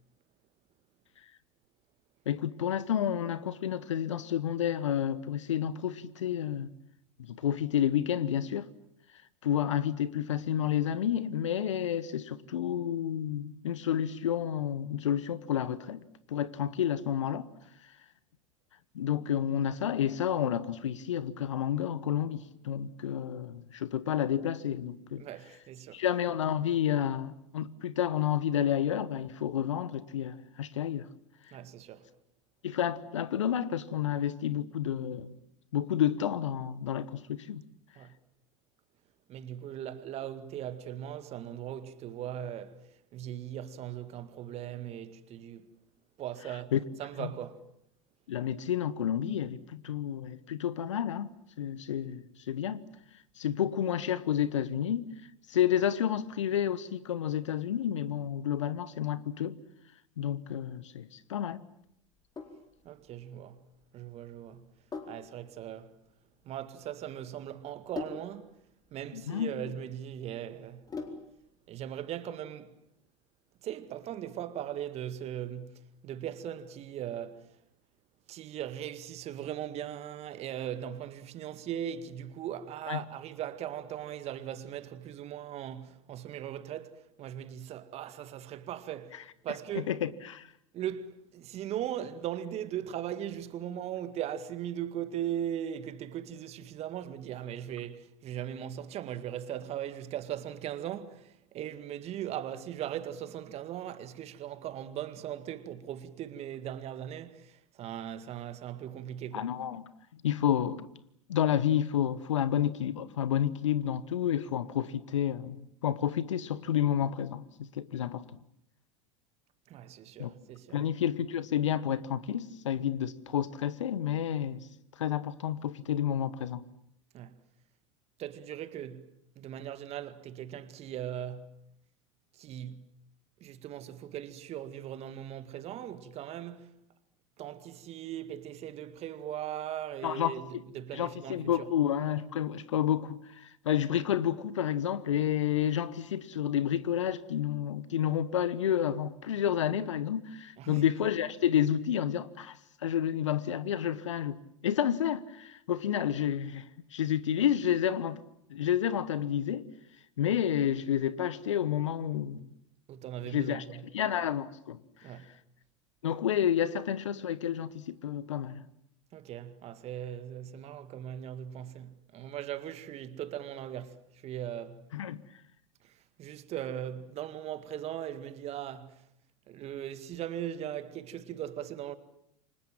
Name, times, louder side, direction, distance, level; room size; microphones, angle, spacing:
voice 1, 2.3-6.7 7.2-8.7 9.4-16.0 16.3-17.5 18.9-25.2 25.9-31.1 32.6-35.4 35.7-37.6 46.7-46.8 47.2-47.3 48.3-52.8 53.4-55.1 55.5-59.5 60.2-61.7 69.1-69.5 82.9-83.0 89.7-90.5 109.3-109.8 110.2-110.9 111.3-117.4 117.7-118.2 120.2-120.3 120.7-124.7 125.0-126.6 140.0-140.3 140.9-152.6 152.8-158.2 158.5-159.7 160.2-162.5 163.3-163.6 163.9-164.8 166.0-168.6 174.9-175.2, left 10 dB, 70° left, 1.2 m, -30 dB
voice 2, 25.2-26.0 31.5-32.1 38.0-38.2 39.3-45.7 46.2-46.7 47.0-47.6 62.8-63.7 63.9-64.6 65.1-66.0 66.5-68.6 68.9-70.9 71.7-72.8 73.6-77.5 78.3-89.9 90.7-109.5 119.7-120.9 127.1-127.4 128.2-129.1 129.4-131.5 132.3-132.9 133.4-136.7 137.4-141.7 150.6-150.9 162.9-163.9 165.0-165.3 169.1-174.9 175.8-179.0 179.5-182.0, right 10 dB, 40° right, 2.0 m, -39 dB
Sink (filling or washing), 62.1-71.5, left 4 dB, 25° left, 4.2 m, -45 dB
28.5 x 25.5 x 7.5 m
figure-of-eight pair, 75°, 16 cm